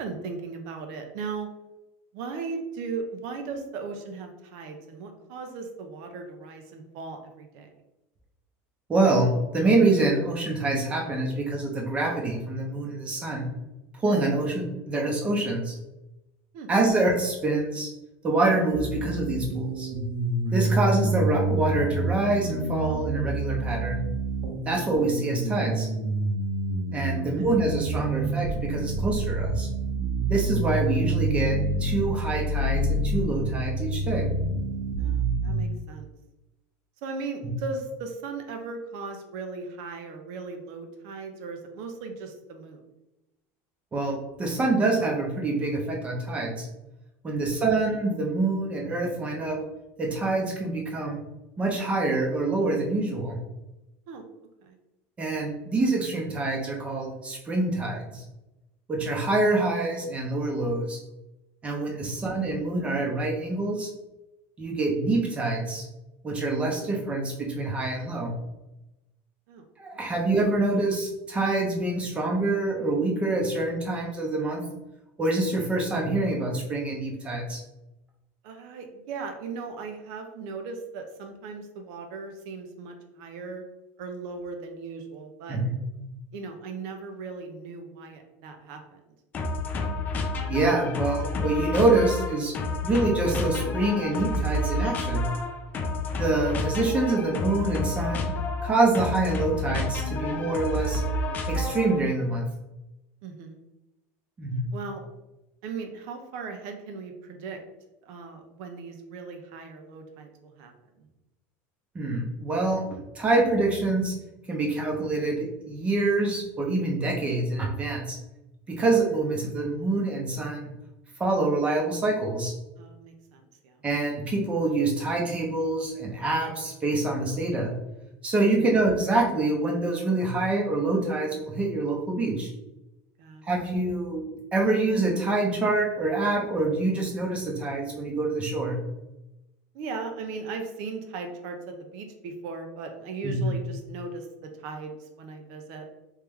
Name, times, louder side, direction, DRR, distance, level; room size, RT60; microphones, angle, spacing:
voice 1, 0.0-1.5 2.1-7.7 16.5-16.7 20.4-20.6 26.9-27.5 35.0-36.1 37.0-42.8 47.3-47.5 54.1-54.2 54.6-54.8 62.0-62.3 69.5-69.6 78.4-83.6 84.0-85.6 86.3-89.0 95.9-96.2 103.2-103.6 104.7-105.0 105.6-107.6 108.0-110.7 111.0-111.1 119.4-119.5 122.8-123.8 128.5-128.7 133.2-133.4 139.7-145.9, right 4 dB, 60° right, 5 dB, 0.7 m, -38 dB
voice 2, 8.9-13.5 14.0-15.7 16.7-17.9 18.2-19.9 20.5-24.0 24.7-25.9 26.9-29.7 30.3-34.3 43.9-46.7 47.2-49.6 50.0-51.2 51.6-53.4 55.2-58.2 58.9-61.0 61.6-63.9 64.6-65.9 66.2-68.3 69.8-74.6 75.2-77.6 85.5-85.8 90.5-92.5 92.8-95.3 96.2-98.3 98.6-101.0 101.5-102.5 104.4-104.6 111.9-114.1 114.5-118.2 118.7-120.7 121.2-122.5 123.8-127.7 128.2-132.5 133.4-138.8 143.2-143.5, right 2 dB, 15° right, -1 dB, 0.8 m, -26 dB
sound 1, 18.7-35.6, right 2 dB, 75° right, 1.3 m, -28 dB
sound 2, 89.3-102.1, left 2 dB, 25° left, 0.4 m, -30 dB
3.2 x 3.1 x 3.5 m, 0.97 s
cardioid pair, 160°, 7 cm